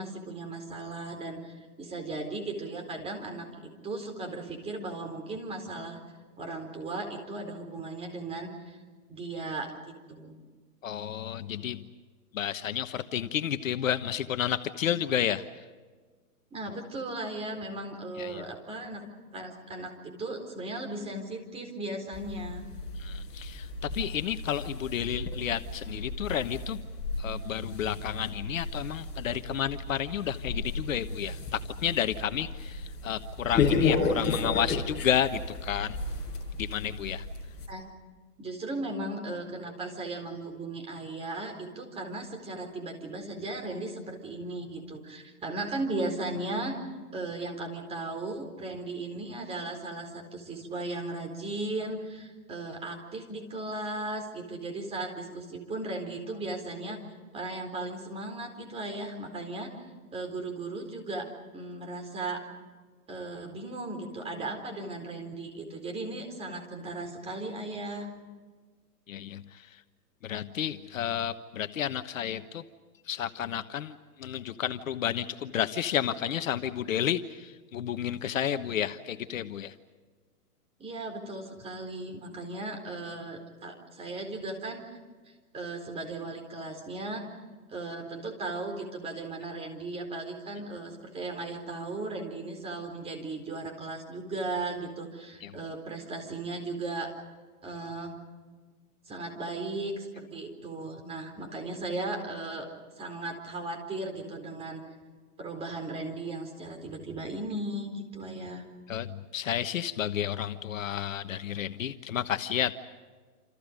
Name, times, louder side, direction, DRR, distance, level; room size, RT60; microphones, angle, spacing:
voice 1, 0.0-6.0 6.4-8.8 9.1-9.7 10.1-10.4 16.5-19.0 19.3-22.6 37.7-37.8 38.4-46.8 47.1-57.0 57.3-62.4 63.1-68.1 80.8-85.0 85.5-87.3 87.7-97.1 97.6-98.2 99.1-102.7 103.0-104.8 105.4-108.7, right 2 dB, 10° right, 4 dB, 4.1 m, -36 dB
voice 2, 10.8-11.9 12.3-15.5 18.2-18.4 23.0-26.8 27.2-36.0 36.6-37.2 69.1-69.8 70.2-72.6 73.1-79.7 95.4-95.6 108.9-112.7, left 10 dB, 55° left, 9 dB, 1.3 m, -31 dB
sound 1, 22.1-37.7, left 4 dB, 20° left, 7.1 m, -33 dB
28.5 x 28.5 x 5.2 m, 1.4 s
hypercardioid pair, 150°, 48 cm